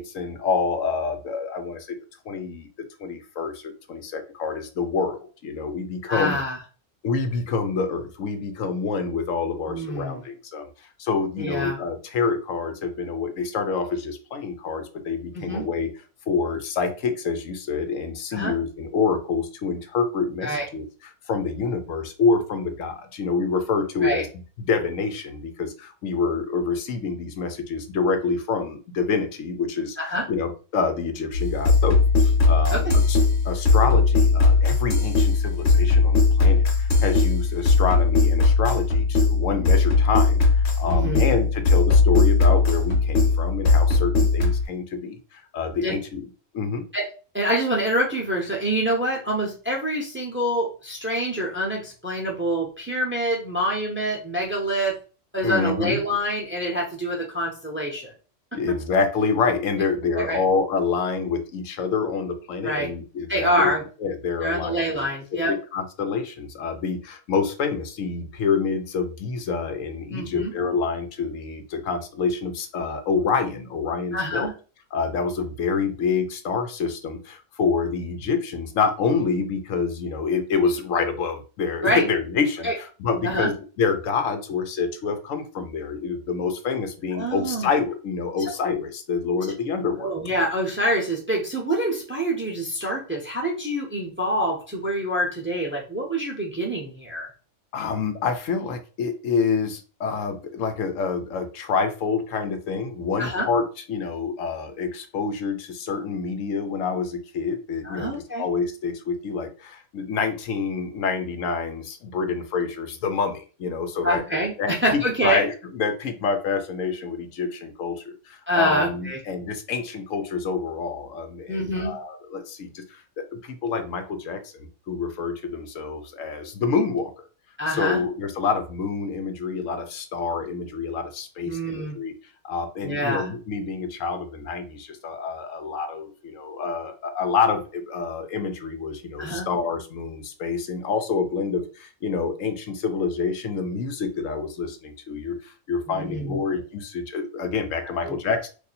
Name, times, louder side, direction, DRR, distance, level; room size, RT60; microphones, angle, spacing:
voice 1, 0.0-2.0 2.3-2.7 3.0-6.4 7.0-10.7 11.0-15.9 16.3-24.3 24.6-30.0 30.3-33.2 33.4-46.3 46.5-46.8 55.4-56.0 58.5-63.7 64.0-64.8 65.5-74.5 74.9-90.1 97.7-108.1 108.4-114.2 114.6-124.5 124.9-127.1 127.7-132.1 132.4-148.5, left 5 dB, 80° left, 7 dB, 1.0 m, -27 dB
voice 2, 6.1-6.6 9.7-10.2 11.4-11.8 15.3-15.6 18.3-18.5 20.4-20.7 24.0-24.2 30.0-30.2 32.7-33.0 40.9-41.2 45.8-46.0 46.9-47.1 47.3-54.9 55.3-58.1 60.1-60.4 62.6-62.9 63.3-63.8 64.4-65.5 70.1-70.5 74.1-74.5 81.8-82.0 82.6-82.7 83.2-83.5 87.1-87.7 90.0-97.3 103.2-103.5 107.8-108.5 114.0-115.4 118.5-119.2 121.5-122.0 127.6-128.0 131.5-132.0 132.8-133.3 139.2-139.5 145.9-146.4 147.9-148.2, right 1 dB, 10° right, -1 dB, 0.7 m, -26 dB
sound 1, 31.3-44.6, left 4 dB, 60° left, 1.2 m, -19 dB
2.7 x 2.6 x 4.0 m, 0.36 s
omnidirectional pair, 1.3 m